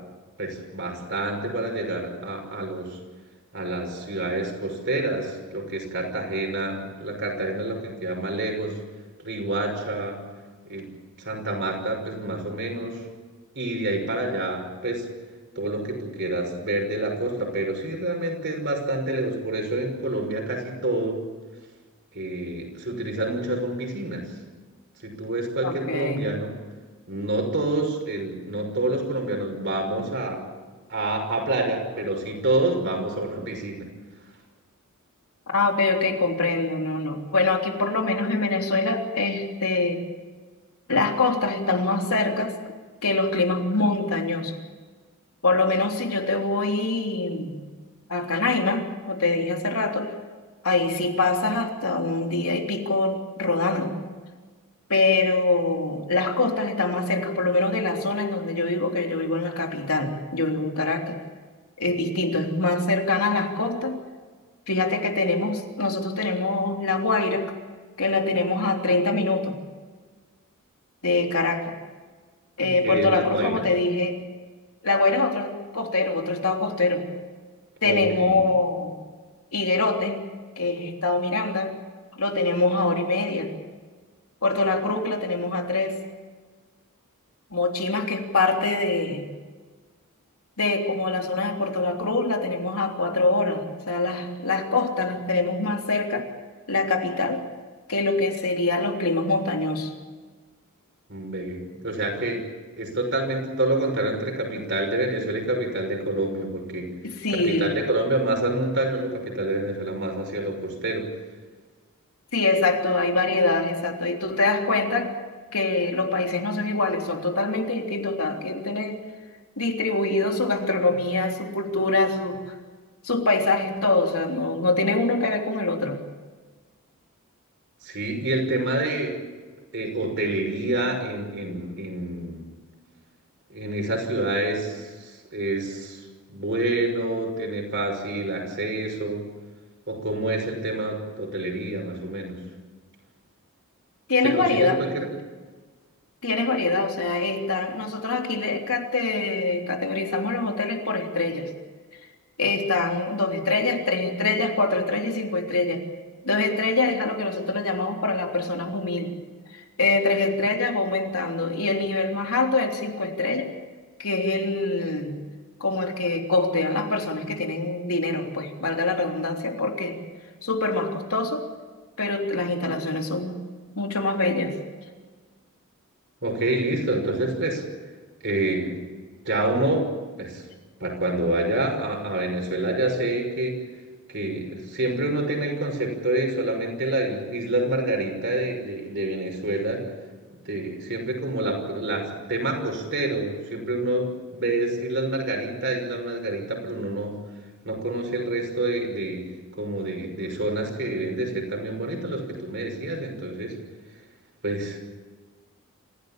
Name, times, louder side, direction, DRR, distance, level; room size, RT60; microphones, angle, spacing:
voice 1, 0.4-3.0 3.5-8.8 9.2-10.2 10.6-10.9 11.2-13.0 13.6-15.1 15.6-21.2 22.1-24.3 25.0-26.5 27.1-30.4 30.9-33.9 72.6-73.7 77.8-78.3 101.1-102.4 102.8-106.9 107.4-111.1 127.8-129.2 129.7-132.4 133.5-136.0 136.3-139.2 139.9-142.4 144.2-145.1 176.2-177.6 178.2-178.8 179.2-179.9 180.2-180.4 180.8-183.6 184.1-189.8 190.3-197.1 197.6-199.2 199.6-203.6 204.4-204.8, right 2 dB, 55° right, 3 dB, 5.9 m, -27 dB
voice 2, 25.6-26.3 35.5-40.0 40.9-42.5 43.0-44.6 45.4-47.6 48.1-50.1 50.6-54.0 54.9-61.2 61.8-64.0 64.7-67.5 68.0-69.6 71.0-71.8 72.6-74.2 74.8-77.1 77.8-79.0 79.5-80.2 80.6-81.8 82.1-83.5 84.4-86.0 87.5-89.3 90.6-96.3 96.7-97.4 97.9-99.9 107.0-107.8 112.3-115.1 115.5-119.0 119.6-122.4 123.0-126.0 144.1-144.8 146.2-151.5 152.4-155.9 156.2-159.2 159.5-163.5 164.0-165.2 165.6-170.0 170.4-171.5 172.0-173.4 173.8-174.6, left 3 dB, 80° left, 2 dB, 3.4 m, -24 dB
27.0 x 16.5 x 8.8 m, 1.4 s
head